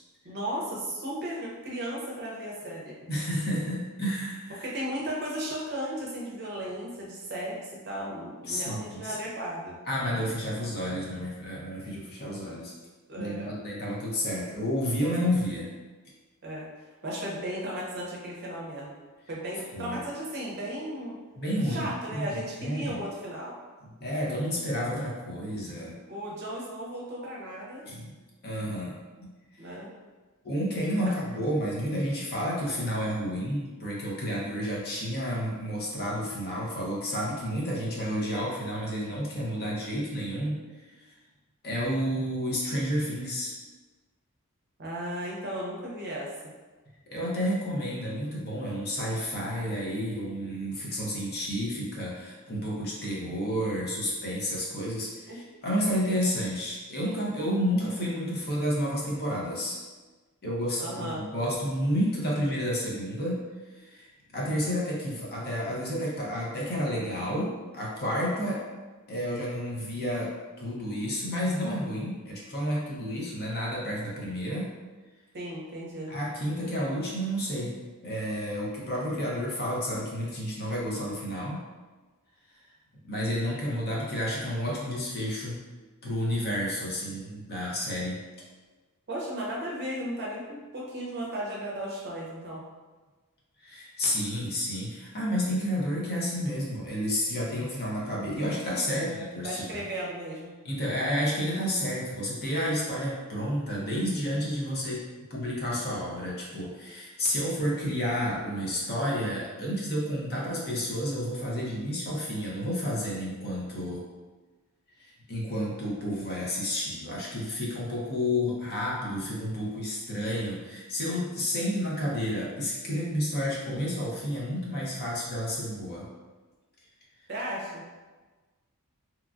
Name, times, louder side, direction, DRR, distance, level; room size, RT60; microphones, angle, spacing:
voice 1, 0.2-3.0 4.6-9.8 13.1-13.5 16.4-16.7 17.0-18.9 19.3-21.2 21.6-23.5 26.1-27.8 29.6-29.9 31.0-31.1 44.8-46.3 55.3-55.4 60.8-61.2 75.3-76.1 89.1-92.6 98.8-100.6 127.3-127.9, right 1 dB, 45° right, -3 dB, 0.6 m, -35 dB
voice 2, 3.1-4.7 8.4-9.2 9.9-12.7 13.2-15.7 19.7-20.0 21.4-22.3 22.6-23.0 23.8-26.0 27.9-28.1 28.4-29.7 30.4-40.6 41.0-41.1 41.6-43.5 47.1-59.8 60.4-63.4 63.8-64.1 64.3-68.6 69.1-74.7 76.1-77.8 78.0-81.6 83.0-85.6 86.0-88.2 93.6-99.8 100.6-105.0 105.3-114.0 115.0-126.1, equal, 45° left, -4 dB, 0.7 m, -30 dB
2.9 x 2.3 x 2.4 m, 1.3 s
head